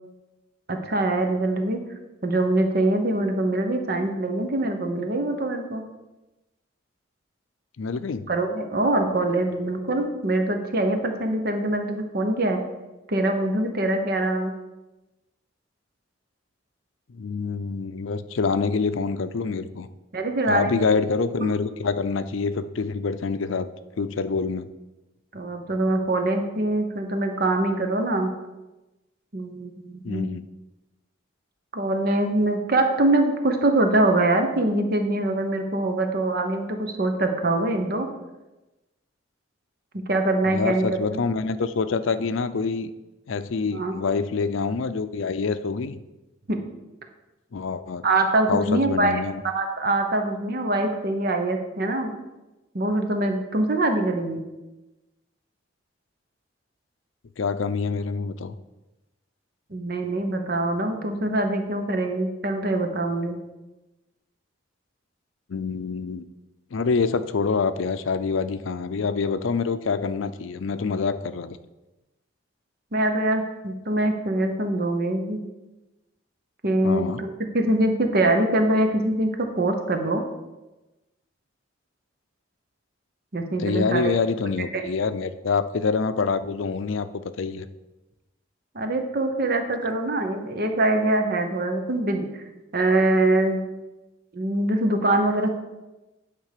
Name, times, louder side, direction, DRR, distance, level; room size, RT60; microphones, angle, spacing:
voice 1, 0.7-1.8 2.2-5.8 8.3-12.6 13.1-14.5 20.1-20.9 25.3-28.3 29.3-30.3 31.7-38.1 39.9-41.2 43.7-43.9 46.5-46.6 48.0-52.1 52.7-54.4 59.7-63.4 72.9-75.4 76.6-77.3 77.5-80.2 83.3-84.1 84.7-84.8 88.7-92.3 92.7-93.6 94.3-95.5, right 2 dB, 50° right, 5 dB, 0.9 m, -23 dB
voice 2, 7.8-8.3 17.1-19.9 20.5-23.7 24.0-24.7 30.0-30.5 40.5-42.9 43.3-46.0 47.5-48.1 48.5-49.4 57.4-58.6 65.5-66.2 66.7-71.6 76.8-77.2 83.6-87.7, left 4 dB, 80° left, 12 dB, 0.5 m, -26 dB
9.3 x 3.7 x 6.6 m, 1.0 s
head